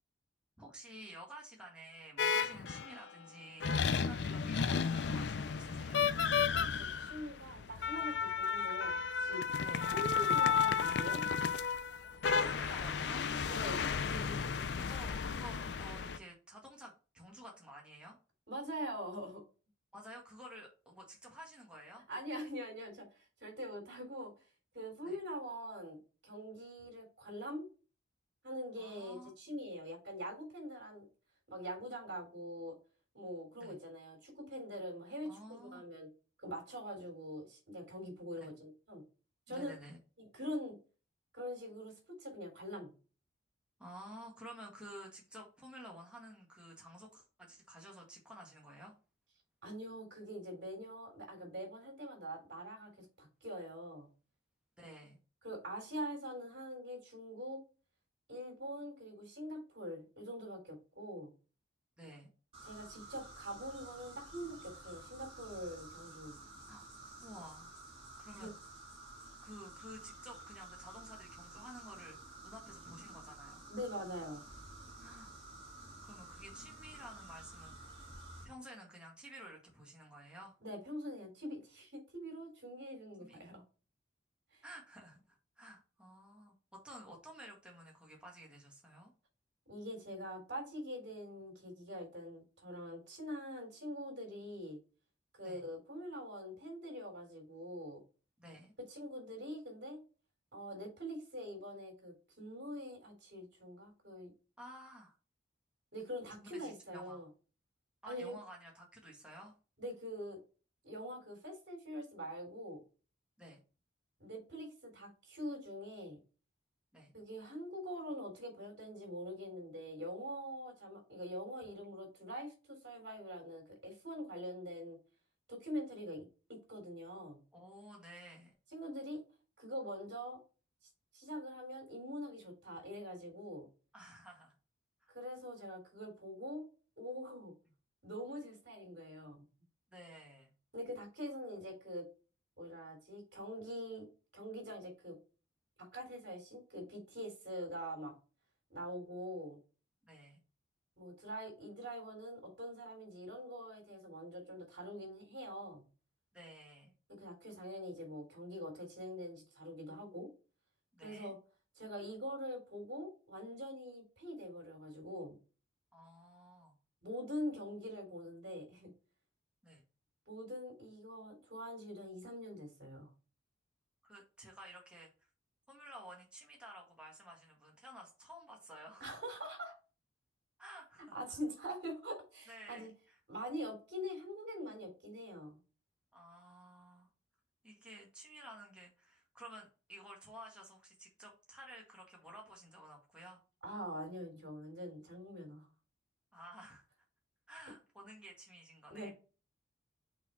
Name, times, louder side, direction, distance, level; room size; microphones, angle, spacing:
voice 1, 0.6-6.1 9.6-9.9 12.4-13.3 14.8-18.2 19.9-22.1 25.0-25.2 28.8-29.3 33.6-33.8 35.2-35.8 38.4-38.5 39.5-40.0 43.8-48.9 54.8-55.2 62.0-62.3 66.7-66.8 67.2-67.7 68.2-68.5 69.4-73.6 75.0-75.3 76.0-78.0 78.4-80.5 83.2-83.4 84.6-89.1 95.4-95.6 98.4-98.7 104.6-105.2 106.3-107.2 108.0-109.5 113.4-113.6 116.9-117.1 127.5-128.5 133.9-134.6 135.0-135.1 139.9-140.5 150.0-150.4 156.3-156.9 160.9-161.3 165.9-166.7 169.6-169.8 174.0-175.3 175.7-179.1 180.6-181.2 182.5-182.9 186.1-187.1 187.6-193.4 196.3-196.8 197.5-199.1, equal, 5° right, 1.7 m, -53 dB
sound 1, 2.2-3.0 3.6-16.2, left 6 dB, 60° left, 0.4 m, -33 dB
voice 2, 6.3-9.4 9.9-11.2 13.5-14.7 18.5-19.4 22.1-24.3 24.7-27.7 28.4-31.0 31.5-32.8 33.1-36.1 36.4-39.0 39.5-39.7 40.2-40.8 41.3-42.9 49.6-54.1 55.4-57.6 58.3-61.3 62.6-66.4 68.3-68.5 73.7-74.4 80.6-83.6 84.5-84.6 89.7-94.8 95.4-98.0 98.9-100.0 100.5-104.3 105.9-107.3 108.1-108.3 109.8-110.4 110.8-112.8 114.2-116.2 117.1-125.0 125.5-126.3 126.7-127.4 128.7-129.2 129.6-130.4 131.1-133.7 135.1-136.7 137.0-137.5 138.0-139.4 140.7-142.1 142.6-144.1 144.3-145.1 145.8-148.1 148.7-149.6 151.0-155.8 157.2-160.3 161.0-161.4 161.8-165.4 167.0-168.9 170.3-173.1 179.0-179.7 181.1-182.9 183.3-185.6 193.6-195.7 198.9-199.1, equal, 60° right, 3.2 m, -44 dB
sound 2, 62.5-78.4, right 2 dB, 30° right, 2.2 m, -52 dB
5.9 x 4.3 x 4.2 m
head